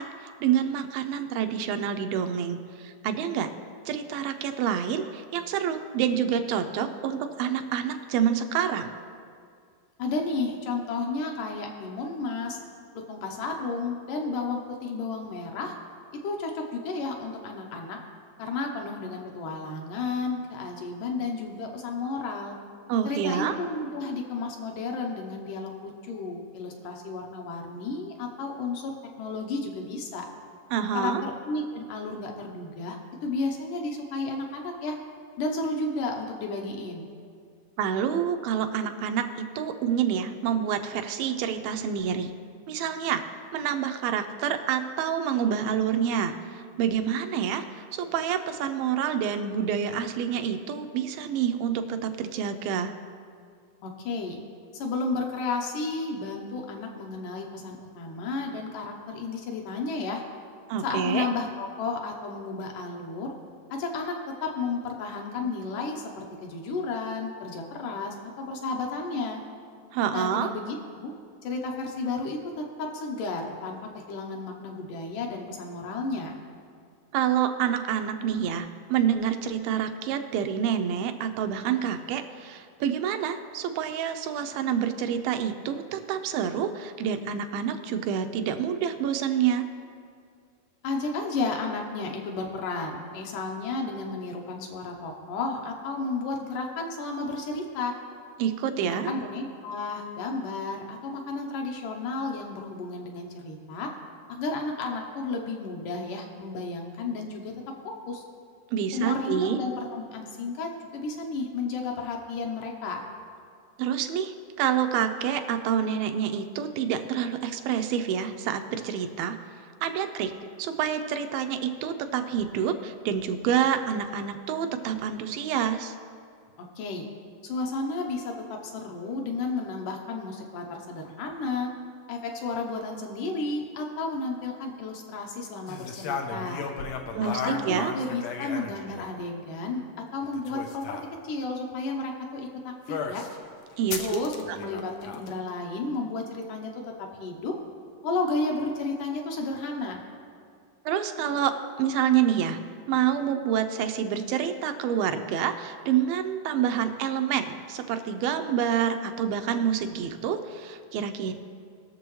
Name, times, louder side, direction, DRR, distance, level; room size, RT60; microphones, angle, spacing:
voice 1, 0.0-3.5 3.9-8.9 22.9-23.5 30.7-31.2 37.8-42.3 42.7-43.2 43.5-52.9 60.7-61.3 69.9-70.5 77.1-89.7 98.4-99.1 108.7-109.6 113.8-119.4 119.8-120.3 120.6-126.0 137.1-137.9 143.8-144.2 144.5-144.6 150.9-152.6 152.9-161.3, right 8 dB, 90° right, 7 dB, 2.5 m, -27 dB
voice 2, 10.0-12.6 12.9-15.7 16.2-18.0 18.4-22.6 23.1-30.3 30.9-35.0 35.4-37.1 53.8-54.4 54.7-60.2 60.8-63.3 63.7-64.2 64.4-69.4 70.1-71.1 71.4-76.3 90.8-97.9 98.8-103.9 104.3-107.5 107.8-108.2 108.9-113.1 126.6-127.1 127.4-131.7 132.1-136.7 137.2-139.8 140.1-141.0 141.2-143.2 144.0-147.5 148.0-150.0, left 3 dB, 70° left, 2 dB, 2.3 m, -32 dB
sound 1, 135.7-139.3 140.2-141.1 142.9-143.4 143.9-145.3, left 5 dB, 90° left, 1.5 m, -34 dB
20.5 x 6.8 x 3.1 m, 2.2 s
omnidirectional pair, 4.1 m